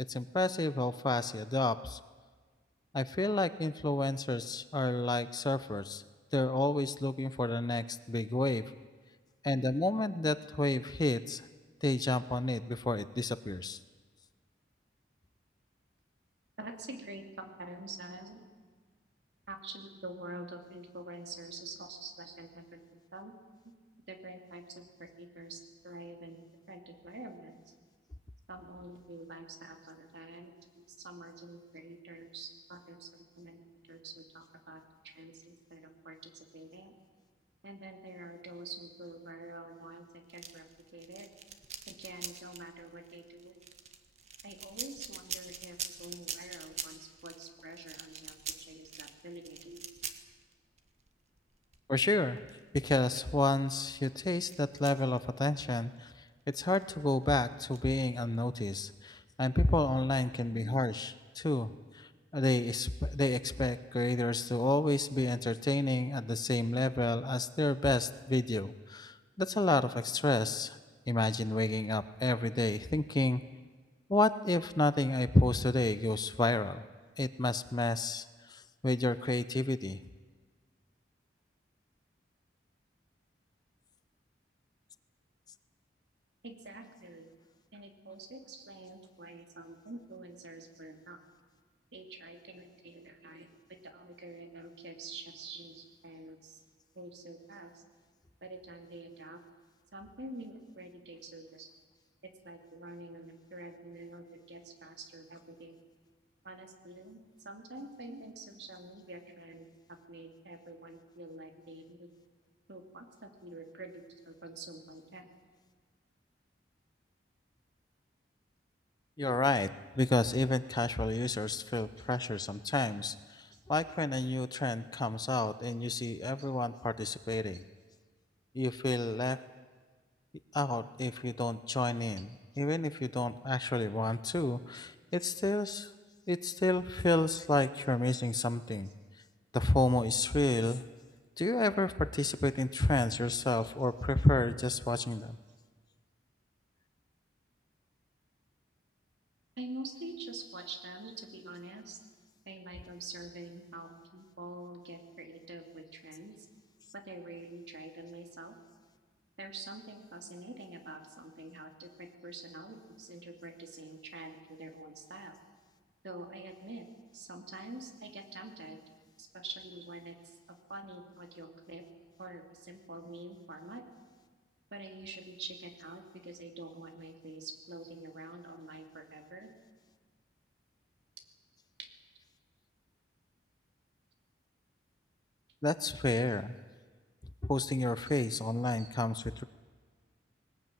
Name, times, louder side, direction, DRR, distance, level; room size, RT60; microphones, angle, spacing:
voice 1, 0.1-2.0 2.9-6.0 6.3-8.6 9.4-11.4 11.8-13.8 51.9-52.4 52.7-56.3 56.5-70.8 71.1-73.4 74.1-76.8 77.2-80.0 119.2-119.7 120.0-127.6 128.5-129.4 130.5-132.3 132.6-135.9 136.3-138.9 139.5-140.8 141.4-145.4 185.6-186.5 187.5-189.4, left 2 dB, 25° left, 15 dB, 0.6 m, -30 dB
voice 2, 16.6-18.4 19.5-23.3 24.1-27.5 28.5-33.1 33.4-33.6 33.9-36.9 37.6-40.6 40.9-41.3 41.9-43.6 44.4-49.8 86.4-87.3 87.7-91.2 91.9-96.6 96.9-97.8 98.4-99.4 99.9-101.7 102.4-105.7 106.4-107.2 107.4-109.7 110.1-112.1 112.7-115.3 149.6-152.0 152.5-156.3 157.0-158.5 159.4-165.4 166.0-166.8 167.1-168.8 169.2-170.4 170.7-171.8 172.2-173.8 174.7-179.5 181.8-181.9 188.8-188.9, right 2 dB, 80° right, 6 dB, 2.9 m, -47 dB
sound 1, 40.3-55.7 56.0-56.1 56.5-58.4, right 7 dB, 40° right, 1.4 m, -45 dB
20.0 x 19.5 x 9.2 m, 1.5 s
head